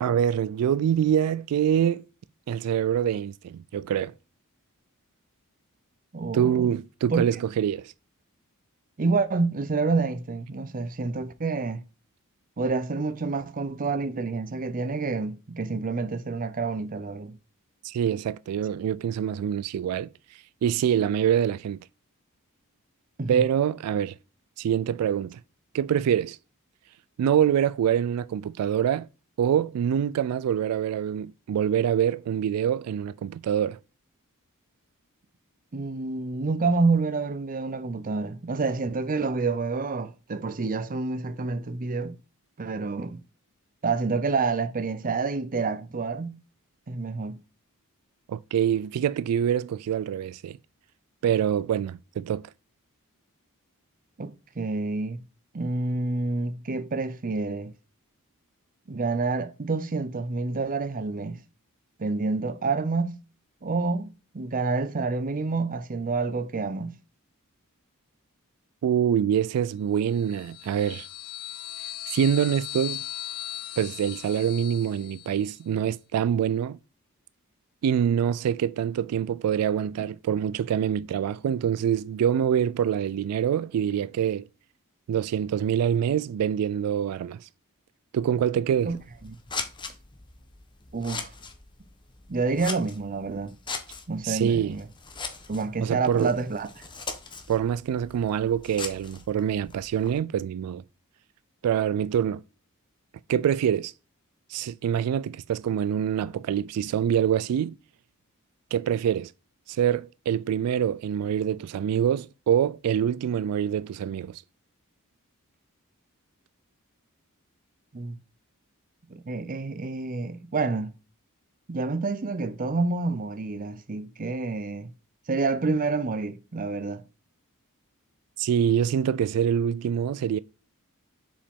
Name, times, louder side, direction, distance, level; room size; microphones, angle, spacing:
voice 1, 0.0-2.0 2.5-4.1 6.3-7.9 17.8-21.8 23.3-24.2 24.6-25.4 25.7-26.4 27.2-29.1 29.4-33.8 48.3-50.6 51.2-52.5 68.8-71.1 72.1-73.0 73.8-76.8 77.8-84.5 85.1-87.5 88.1-88.9 94.2-94.7 95.8-96.3 97.5-100.8 101.6-102.4 103.3-103.9 104.5-107.7 108.7-109.3 109.7-114.4 128.4-130.4, right 9 dB, 85° right, 0.3 m, -25 dB
voice 2, 6.1-6.7 7.1-7.2 9.0-11.8 12.6-17.4 23.2-23.4 35.7-42.2 42.6-43.2 43.8-46.4 46.9-47.4 54.2-55.2 55.5-57.7 58.9-61.4 62.0-63.2 63.6-67.0 88.8-89.4 90.9-91.3 92.3-93.5 94.1-94.8 95.5-96.7 117.9-118.2 119.1-120.9 121.7-124.9 125.3-127.0, right 3 dB, 40° right, 0.6 m, -28 dB
sound 1, 70.1-75.5, left 14 dB, 75° left, 0.6 m, -38 dB
Scissors, 88.7-100.2, left 4 dB, 20° left, 0.9 m, -40 dB
7.0 x 5.0 x 3.6 m
head